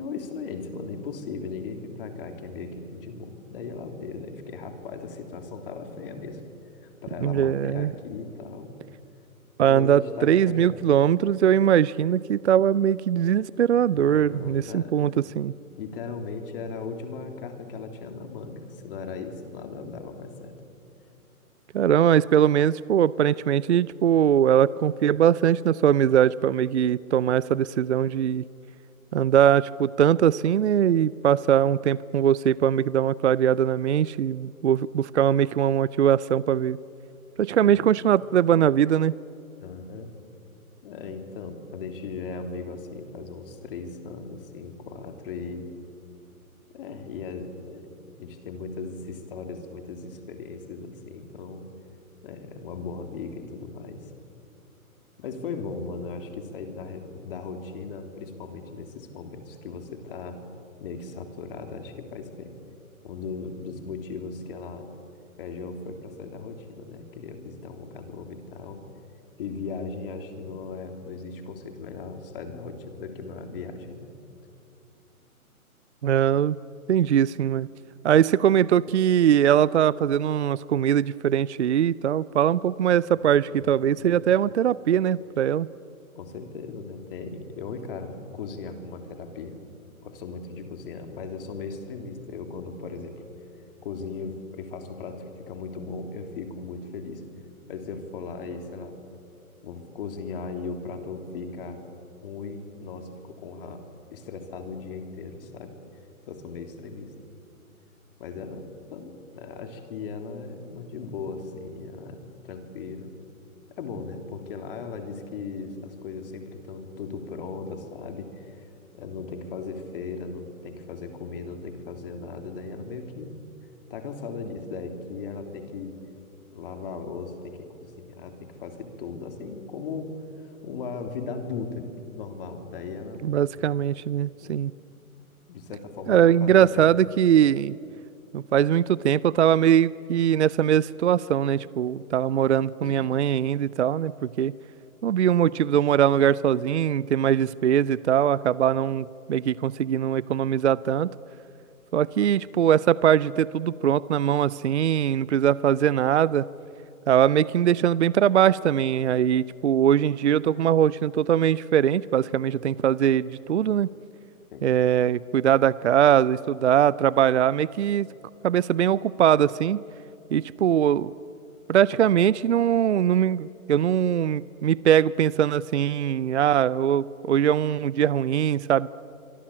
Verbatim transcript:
Não estranhei, disse, mano, é impossível, ninguém vem pra cá, que é meio que de boa. Daí ela veio, daí fiquei, rapaz, a situação tava feia mesmo. Pra ela é. aqui e tal. Pra andar três mil quilômetros, eu imagino que tava meio que desesperador nesse é. ponto, assim. Literalmente era a última carta que ela tinha na manga. Se não era isso, nada dava mais certo. Caramba, mas pelo menos, tipo, aparentemente, tipo, ela confia bastante na sua amizade pra meio que tomar essa decisão de andar, tipo, tanto assim, né, e passar um tempo com você pra meio que dar uma clareada na mente, e buscar uma, meio que uma motivação pra ver. Praticamente continuar levando a vida, né? Uhum. É, então, a gente já é amigo assim, faz uns três anos, assim, quatro, e... É, e a, a gente tem muitas histórias, muitas experiências, assim, então, é uma boa amiga e tudo mais. Mas foi bom, mano, eu acho que sair da, da rotina, principalmente nesses momentos que você tá meio que saturado, acho que faz bem. Um do, dos motivos que ela viajou foi pra sair da rotina, né, queria visitar um lugar novo e tal. E viagem, acho que não, é, não existe conceito melhor sair da rotina do que uma viagem, né? É, entendi, assim, mas... Aí você comentou que ela tá fazendo umas comidas diferentes aí e tal. Fala um pouco mais dessa parte aqui, talvez seja até uma terapia, né, pra ela. Com certeza, né? Tem... Eu encaro cozinhar como uma terapia. Gosto muito de cozinhar, mas eu sou meio extremista. Eu, quando, por exemplo, cozinho e faço um prato que fica muito bom, eu fico muito feliz. Mas se eu for lá e, sei lá, vou cozinhar e o prato fica ruim, nossa, fico com raiva, estressado o dia inteiro, sabe? Então eu sou meio extremista. Mas ela, acho que ela é de boa, assim, ela é tranquila. É bom, né? Porque lá ela diz que as coisas sempre estão tudo prontas, sabe? Não tem que fazer feira, não tem que fazer comida, não tem que fazer nada. Daí ela meio que tá cansada disso. Daí que ela tem que lavar a louça, tem que cozinhar, tem que fazer tudo, assim, como uma vida adulta normal. Daí ela... Basicamente, né? Sim. De certa forma... É engraçado que... Não faz muito tempo eu tava meio que nessa mesma situação, né? Tipo, tava morando com minha mãe ainda e tal, né? Porque não vi um motivo de eu morar no lugar sozinho, ter mais despesa e tal, acabar não meio que conseguindo economizar tanto. Só que, tipo, essa parte de ter tudo pronto na mão assim, não precisar fazer nada, tava meio que me deixando bem pra baixo também. Aí, tipo, hoje em dia eu tô com uma rotina totalmente diferente, basicamente eu tenho que fazer de tudo, né? É, cuidar da casa, estudar, trabalhar, meio que com a cabeça bem ocupada, assim. E, tipo, praticamente não, não me, eu não me pego pensando assim, ah, hoje é um dia ruim, sabe?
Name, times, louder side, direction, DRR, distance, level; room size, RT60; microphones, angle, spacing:
voice 1, 0.0-6.4 6.8-8.7 9.6-10.9 13.9-15.4 15.7-20.5 37.6-38.1 39.6-40.1 40.8-45.7 46.7-51.6 52.2-54.1 55.2-60.4 60.8-62.6 63.0-64.9 65.4-68.8 69.4-74.1 83.1-84.2 86.1-89.5 90.0-93.2 93.8-97.2 97.7-99.0 99.6-101.8 102.2-105.7 106.3-107.1 108.2-108.6 108.9-113.1 113.8-123.3 123.9-126.0 126.5-130.1 130.4-133.2 134.4-134.7 135.5-137.0 142.8-143.0 164.5-164.7, left 4 dB, 40° left, 6 dB, 3.3 m, -37 dB
voice 2, 7.2-7.9 9.6-15.5 21.7-28.4 29.1-36.8 37.4-39.1 76.0-76.6 76.9-77.7 78.0-85.7 133.2-134.7 136.1-137.8 138.3-144.5 145.0-151.1 151.9-156.5 157.1-163.9 164.6-168.1 168.4-169.8 170.3-171.1 171.7-178.9, right 10 dB, 50° right, 21 dB, 0.5 m, -21 dB
25.5 x 24.5 x 8.7 m, 2.5 s
hypercardioid pair, 145°, 43 cm